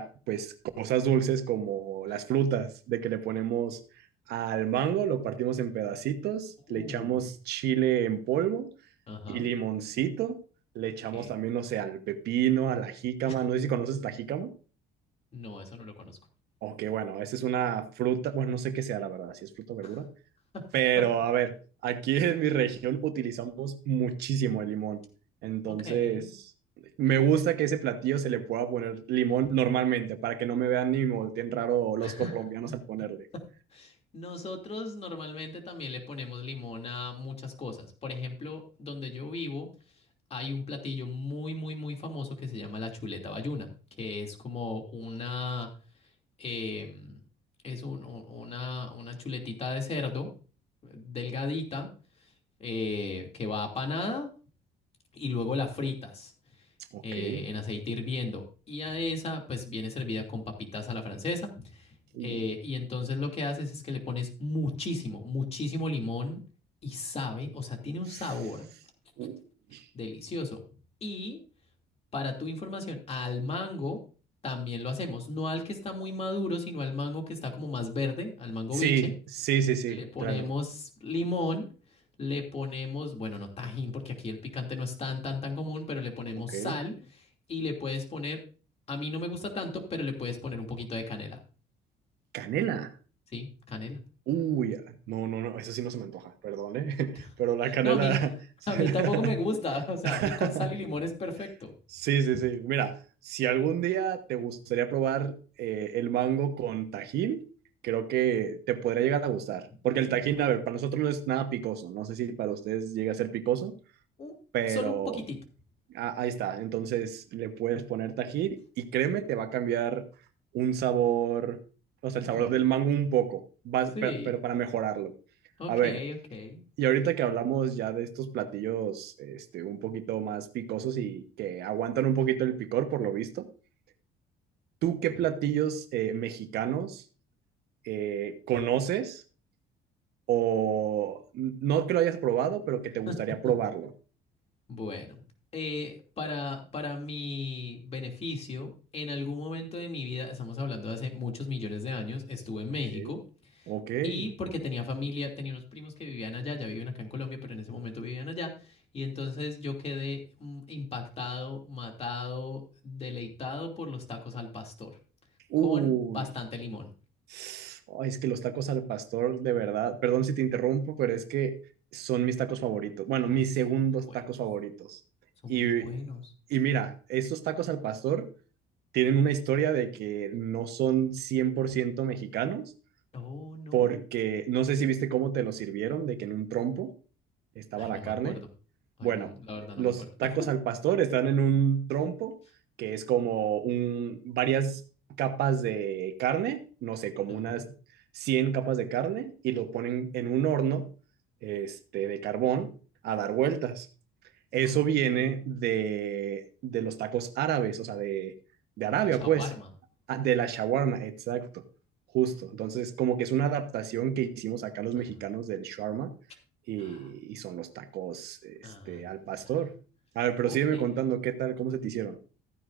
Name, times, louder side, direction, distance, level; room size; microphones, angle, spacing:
voice 1, 0.0-3.8 4.3-8.7 9.3-10.4 10.7-14.5 16.6-20.1 20.7-21.6 21.8-25.0 25.4-26.5 27.0-33.2 56.9-57.4 62.1-62.4 69.2-69.4 69.7-69.8 78.7-79.1 79.3-80.5 86.3-86.7 92.3-92.9 94.3-98.3 98.7-99.3 100.0-100.7 101.9-103.0 103.2-107.4 107.8-113.8 114.5-115.2 115.9-120.1 120.5-121.6 122.0-125.1 125.7-126.0 126.8-133.5 134.8-137.0 137.8-139.2 140.3-143.9 152.9-153.1 153.7-154.3 165.5-166.3 167.3-171.6 171.9-175.0 175.5-175.9 176.5-178.3 178.9-182.7 183.7-186.9 187.6-188.4 189.0-189.3 189.8-192.4 192.8-194.8 195.2-197.7 198.1-200.9 201.4-202.7 203.0-203.9 204.5-208.3 208.8-209.5 210.1-211.6 212.1-216.1 216.7-219.7 220.1-222.2, right 10 dB, 75° right, 1.2 m, -29 dB
voice 2, 6.7-7.3 9.1-9.5 11.1-11.3 13.2-13.4 15.3-16.2 19.8-20.0 20.5-20.7 21.0-21.1 25.7-26.3 32.0-32.4 32.6-32.7 33.3-33.4 33.7-39.7 40.3-45.7 46.4-47.2 47.6-50.3 50.8-51.9 52.6-54.3 55.1-56.3 57.0-61.9 62.2-66.4 66.8-68.7 69.9-70.6 71.0-71.4 72.1-74.0 74.4-79.1 79.9-88.4 88.9-91.4 93.3-94.0 97.7-98.1 98.7-101.7 110.1-110.2 114.2-114.3 114.7-115.4 122.2-122.5 123.9-124.4 125.6-126.6 143.1-143.2 143.4-143.5 144.7-145.2 145.5-153.2 153.5-153.7 154.0-164.9 165.6-165.9 166.1-166.9 173.3-173.4 174.1-174.2 175.4-176.2 183.1-184.0 187.8-188.5 189.0-190.1 197.3-197.6 204.6-204.8 205.3-205.4 208.9-209.7 215.0-215.1 216.8-217.1 218.6-219.0 219.4-219.5 220.4-221.0, left 3 dB, 35° left, 2.7 m, -35 dB
14.5 x 9.5 x 2.6 m
cardioid pair, 110°, 17 cm